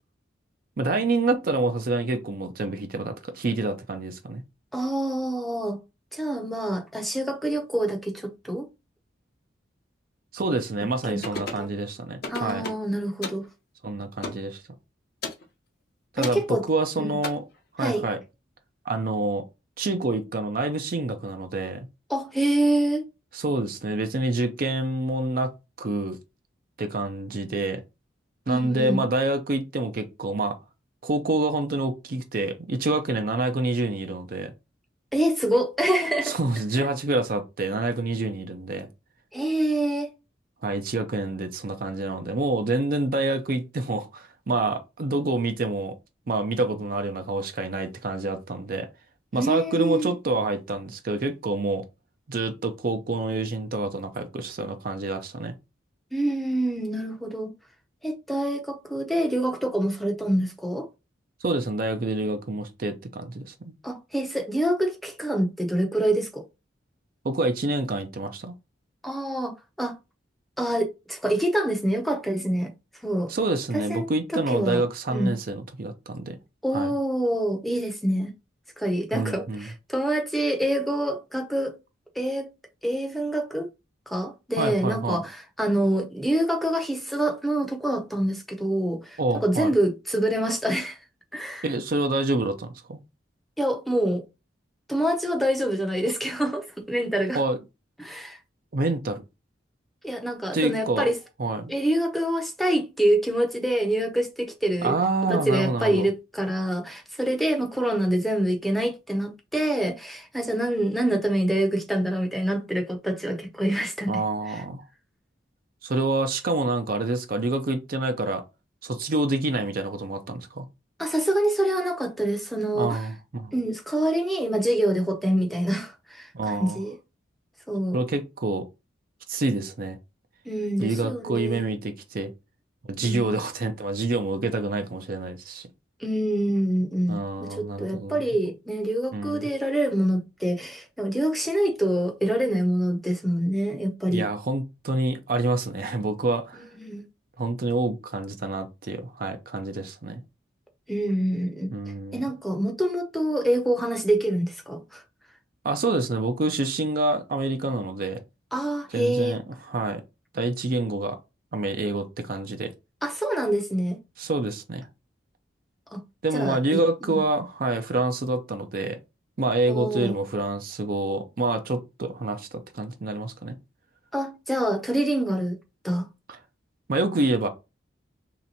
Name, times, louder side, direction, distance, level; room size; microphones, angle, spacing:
voice 1, 0.8-4.4 10.3-12.6 13.8-14.6 16.1-17.4 17.7-18.2 18.9-19.4 19.8-21.9 23.3-25.5 25.8-26.2 26.8-27.8 28.5-30.5 31.0-34.5 36.2-38.9 40.6-45.9 46.3-48.9 49.3-51.8 52.3-55.5 61.4-63.7 67.2-68.5 73.3-76.4 76.7-76.9 79.1-79.7 84.6-85.2 89.2-89.7 91.6-93.0 97.3-97.6 98.7-99.2 100.5-101.1 101.4-101.7 104.8-106.1 114.1-114.8 115.8-118.4 118.8-120.6 122.7-123.5 126.3-126.8 127.9-128.7 129.3-130.0 130.8-132.3 132.9-135.7 137.1-138.2 139.1-139.5 144.1-146.6 147.4-150.2 151.7-152.3 155.6-158.2 158.9-159.4 159.7-160.0 160.3-161.2 161.5-162.7 164.2-164.9 166.2-169.0 169.4-172.5 172.7-173.5 176.9-177.5, right 2 dB, 50° right, 0.5 m, -27 dB
voice 2, 4.7-5.8 6.1-8.7 11.1-11.2 11.6-11.7 12.3-13.4 16.2-16.6 17.0-17.2 17.8-18.0 22.1-23.1 28.5-29.0 35.1-36.3 36.8-36.9 39.3-40.1 49.3-50.1 56.1-57.5 58.0-60.9 63.8-66.4 69.0-70.0 70.6-72.7 73.0-73.3 73.7-74.1 74.3-74.8 75.1-75.3 76.6-78.3 78.8-81.8 82.2-82.5 82.8-83.7 84.1-91.0 91.3-91.7 93.6-94.2 94.9-97.4 98.0-98.4 100.0-101.2 101.7-105.0 105.3-114.1 114.5-114.6 121.0-123.1 123.5-126.9 127.7-128.0 130.5-131.7 133.0-133.3 136.0-144.3 146.7-147.0 150.9-151.7 152.1-155.0 158.5-159.4 163.0-164.0 165.9-166.0 166.3-167.2 169.7-170.2 174.1-175.6 175.8-176.0, right 1 dB, ahead, 0.6 m, -26 dB
sound 1, 11.2-11.7 12.2-12.9 13.2-13.5 14.2-14.4 15.2-15.4 16.2-16.4 17.2-17.3, left 3 dB, 55° left, 0.8 m, -32 dB
3.3 x 2.9 x 4.0 m
head